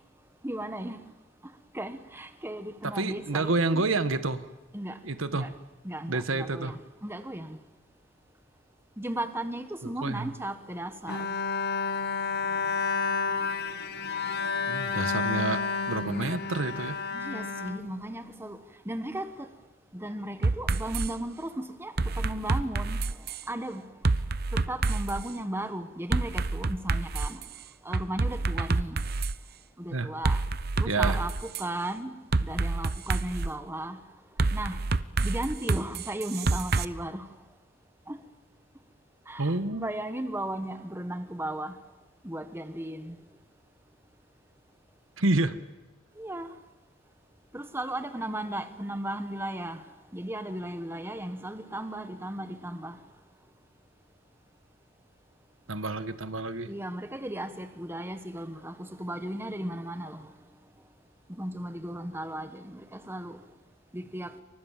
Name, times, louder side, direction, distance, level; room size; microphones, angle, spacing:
voice 1, 0.4-1.0 1.7-3.9 4.7-5.0 5.3-5.5 5.8-7.6 9.0-11.3 17.1-18.6 18.8-19.5 19.9-23.0 23.5-23.8 24.5-27.4 27.8-29.0 29.8-30.4 30.8-32.1 32.4-34.0 34.5-34.8 35.2-37.2 38.1-38.2 39.3-41.7 42.2-43.1 46.2-46.5 47.5-49.8 50.1-53.0 56.7-60.2 61.3-63.4 63.9-64.3, right 1 dB, 10° right, 1.4 m, -36 dB
voice 2, 2.8-4.4 5.0-5.5 6.1-6.8 9.8-10.3 14.7-17.0 29.9-30.1 30.8-31.2 39.4-39.9 45.2-45.6 55.7-56.7, right 3 dB, 85° right, 1.4 m, -29 dB
Bowed string instrument, 11.1-18.5, left 5 dB, 55° left, 1.6 m, -30 dB
sound 1, 20.4-21.1 22.0-23.4 24.0-25.2 26.1-27.4 27.9-29.3 30.2-31.6 32.3-33.5 34.4-36.8, right 3 dB, 50° right, 0.8 m, -27 dB
29.5 x 25.0 x 7.4 m
head